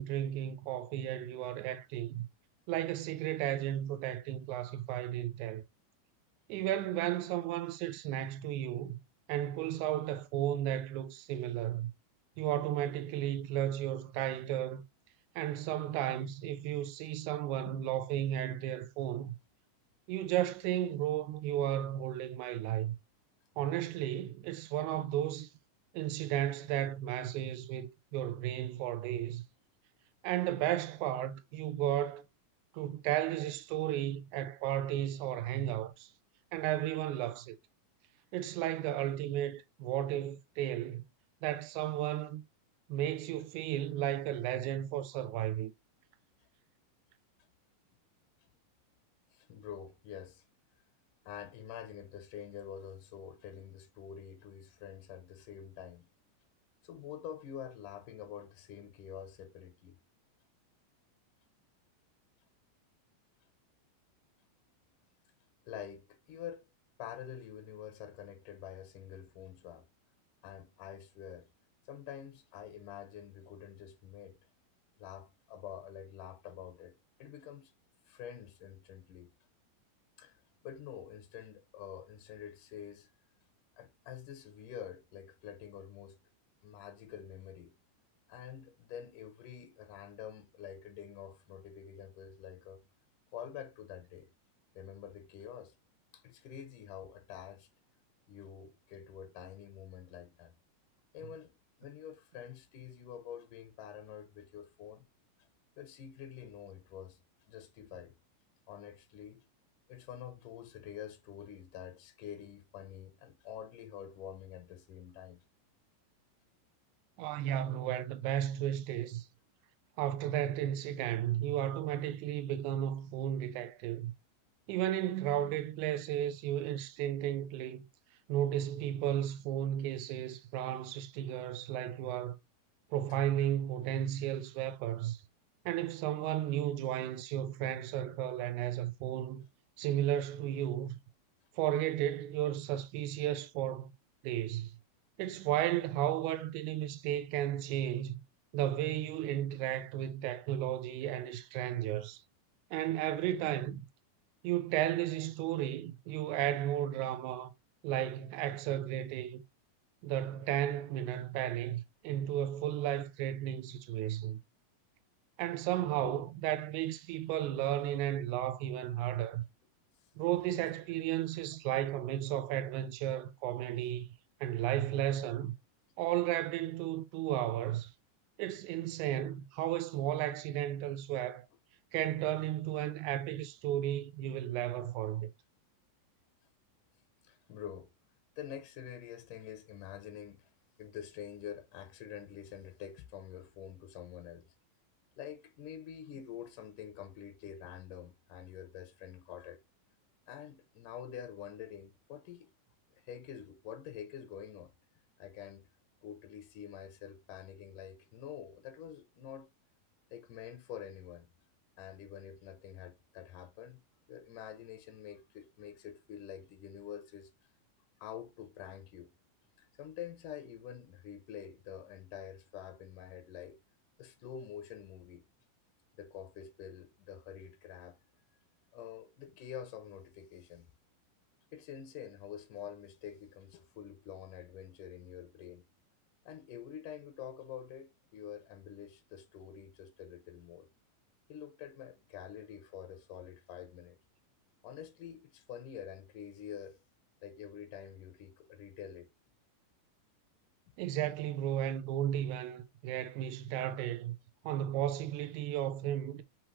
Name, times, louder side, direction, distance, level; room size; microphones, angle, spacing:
voice 1, 0.0-2.3 2.7-5.6 6.5-9.0 9.3-11.9 12.4-14.8 15.4-19.4 20.1-23.0 23.6-25.5 25.9-29.4 30.2-32.2 32.7-36.1 36.5-37.6 38.3-41.1 41.4-42.4 42.9-45.7 117.2-119.3 120.0-124.1 124.7-127.8 128.3-132.4 132.9-135.2 135.7-139.4 139.8-141.0 141.6-143.9 144.2-144.7 145.2-148.2 148.5-152.2 152.7-153.8 154.4-157.5 157.8-159.4 160.0-164.4 165.4-169.5 170.2-174.1 174.4-175.5 176.0-177.9 178.4-181.5 181.9-185.3 250.8-254.2 254.4-256.2, right 12 dB, 85° right, 1.7 m, -34 dB
voice 2, 49.3-50.4 51.3-56.1 56.8-60.0 65.6-66.7 67.0-69.9 70.4-71.5 71.9-74.4 75.0-77.7 78.1-79.3 80.2-80.4 80.6-83.1 83.8-86.2 86.6-87.7 88.3-92.8 93.3-94.3 94.8-95.8 96.1-97.7 98.3-100.5 101.1-101.5 101.8-105.1 105.8-107.2 107.5-108.2 108.7-109.4 109.9-115.4 166.0-166.2 187.2-187.9 188.4-190.5 190.8-194.5 195.2-199.6 200.3-202.5 202.9-204.7 205.2-205.7 206.0-209.5 210.1-211.3 211.8-213.8 214.1-217.3 218.0-219.1 219.6-223.6 224.0-225.3 225.9-228.0 228.7-230.7 231.5-235.6 236.3-240.7 241.3-244.0 244.6-246.8 247.2-249.1, left 9 dB, 75° left, 2.2 m, -47 dB
5.7 x 2.9 x 3.0 m
omnidirectional pair, 4.0 m